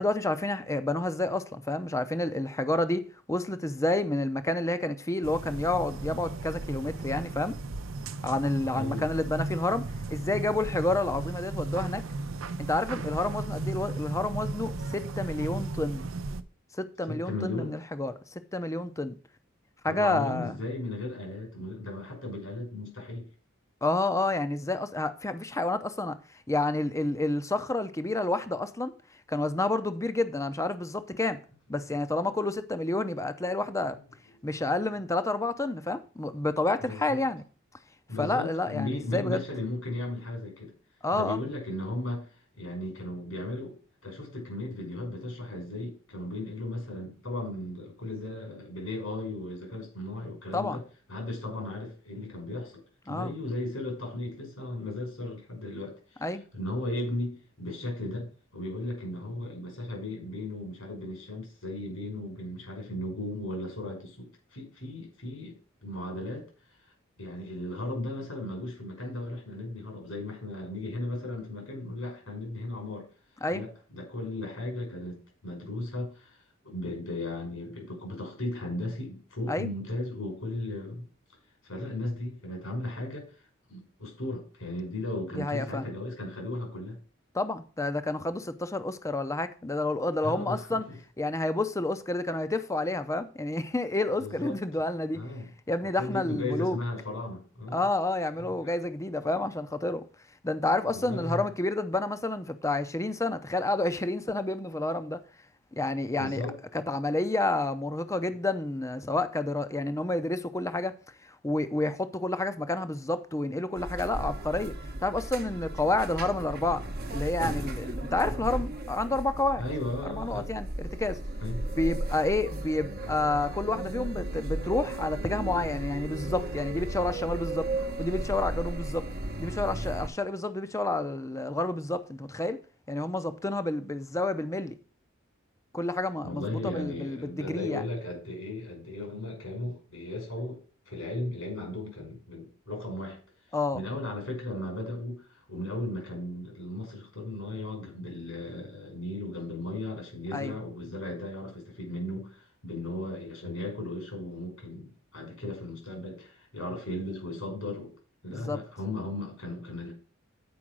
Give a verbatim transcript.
دلوقتي مش عارفين يح- بنوها ازاي اصلا، فاهم؟ مش عارفين ال- الحجاره دي وصلت ازاي من المكان اللي هي كانت فيه، اللي هو كان يقعد يبعد كذا كيلومتر يعني، فاهم؟ عن ال... عن مم. المكان اللي اتبنى فيه الهرم. ازاي جابوا الحجاره العظيمه ديت ودوها هناك؟ انت عارف ال- الهرم وزنه قد ايه؟ الو- الهرم وزنه ستة مليون طن. ستة ستة مليون طن من مليون الحجاره، ستة مليون طن. طب حاجه. وعاملين ازاي من غير آلات ومن غير ده؟ حتى بالآلات مستحيل. اه اه يعني ازاي اصلا في مفيش حيوانات اصلا؟ يعني ال ال الصخره الكبيره الواحده اصلا كان وزنها برضو كبير جدا، انا مش عارف بالظبط كام، بس يعني طالما كله ستة مليون يبقى هتلاقي الواحدة مش اقل من ثلاثة اربعة طن، فاهم؟ م- بطبيعه الحال بالظبط. يعني. فلا بالظبط، لا يعني مين ازاي مين بجد. بشري ممكن يعمل حاجة زي كده؟ ده اه اه. بيقول لك ان هم يعني كانوا بيعملوا. انت شفت كمية فيديوهات بتشرح ازاي كانوا بينقلوا مثلا؟ طبعا كل ده بالاي اي والذكاء الاصطناعي والكلام ده، طبعا. محدش طبعا عارف ايه اللي كان بيحصل. اه. زيه زي سر التحنيط، لسه ما زال سر لحد دلوقتي. اي. ان هو يبني بالشكل ده، وبيقول لك ان هو المسافة بي- بينه مش عارف بين الشمس زي بينه وبين مش عارف النجوم، ولا سرعة الصوت في في في المعادلات. يعني الهرم ده مثلا ما جوش في المكان ده ولا احنا نبني هرم زي ما احنا نيجي هنا مثلا في مكان نقول لا احنا هنبني هنا عمارة. اي. لا، ده كل حاجة كانت مدروسة ب ب يعني ب ب- بتخطيط هندسي فوق اي. الممتاز وكل. فلا، الناس دي كانت عاملة حاجة أسطورة يعني. دي لو دي كان في حقيقة ساعتها فعلا. جوائز كان خدوها كلها. طبعا ده ده كانوا خدوا ستاشر اوسكار ولا حاجه، ده ده لو ده لو هم اه. اصلا يعني هيبصوا الاوسكار دي كانوا هيتفوا عليها، فاهم يعني؟ ايه الاوسكار اللي انتوا بالظبط. ادوها لنا دي؟ اه، يا ابني ده المفروض احنا يدوا جايزة اسمها الملوك. الفراعنة. اه. اه اه يعملوا جايزه جديده، فاهم؟ عشان خاطرهم. ده انت عارف اصلا ان والله الهرم الكبير ده اتبنى مثلا في بتاع عشرين سنه، تخيل قعدوا عشرين سنه بيبنوا في الهرم ده. يعني يعني بالظبط. كانت عمليه مرهقه جدا، سواء كدرا يعني ان هم يدرسوا كل حاجه و- ويحطوا كل حاجه في مكانها بالظبط وينقلوا كل حاجه، لا عبقريه. انت عارف اصلا ان قواعد الهرم الاربعه اللي هي يعني ال... ال- انت عارف الهرم عنده اربع قواعد، ايوه. اربع نقط آه. يعني ارتكاز. ايوه. بيبقى ايه؟ بيبقى كل واحده فيهم بت... بتروح على اتجاه معين يعني بالظبط، يعني دي بتشاور على الشمال بالظبط، ودي بتشاور على الجنوب بالظبط، دي بتشاور على, الش... على الشرق بالظبط، دي بتشاور على الغرب بالظبط. انت متخيل؟ يعني هم ظابطينها بال... بالزاويه بالملي، كل حاجه م- والله مظبوطه بال... بال... يعني ده ده بالديجري يقول يعني. لك قد ايه قد ايه هم كانوا بيسعوا في العلم. العلم عندهم كان من رقم واحد. من اه. اول على فكره ما بداوا، ومن اول ما كان المصري اختار ان هو يقعد جنب النيل وجنب الميه علشان ايوه. يزرع، والزرع ده يعرف يستفيد منه بان هو عشان ياكل ويشرب، وممكن بعد كده في المستقبل يعرف يلبس ويصدر. لا لا، بالظبط. هم هم كانوا كانوا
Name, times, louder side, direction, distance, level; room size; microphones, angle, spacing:
voice 1, 0.0-7.6 8.2-12.0 12.6-16.1 16.8-19.2 19.8-20.6 23.8-26.2 26.5-28.9 29.3-31.4 31.7-34.0 34.4-37.4 38.2-39.4 41.0-41.4 50.5-50.8 53.1-53.4 56.2-56.4 73.4-73.7 79.5-79.7 85.3-85.9 87.3-90.8 91.2-95.2 95.7-96.8 97.7-100.0 100.4-105.2 105.7-106.4 106.7-114.7 115.0-116.8 117.1-119.6 120.0-121.2 121.8-129.1 129.4-132.6 132.9-134.8 135.7-137.8 143.5-143.8 150.3-150.5 158.3-158.6, left 2 dB, 15° left, 0.6 m, -29 dB
sound 1, 5.2-16.4, right 3 dB, 75° right, 0.6 m, -36 dB
voice 2, 8.7-9.1 17.1-17.7 19.8-23.3 34.5-34.6 36.8-37.2 38.1-40.7 41.1-42.3 42.6-43.8 44.0-50.8 51.1-52.8 53.1-56.2 56.5-58.3 58.5-66.5 67.2-73.1 73.5-76.4 76.6-81.0 81.6-83.3 83.7-87.0 90.2-91.0 94.2-94.6 95.1-95.5 95.8-97.8 98.6-98.8 100.9-101.4 106.2-106.6 119.6-120.5 121.4-121.6 136.2-143.2 143.7-157.9 158.2-159.9, left 2 dB, 85° left, 5.6 m, -36 dB
sound 2, 113.8-130.1, right 1 dB, 50° right, 1.0 m, -35 dB
8.7 x 5.0 x 6.2 m
head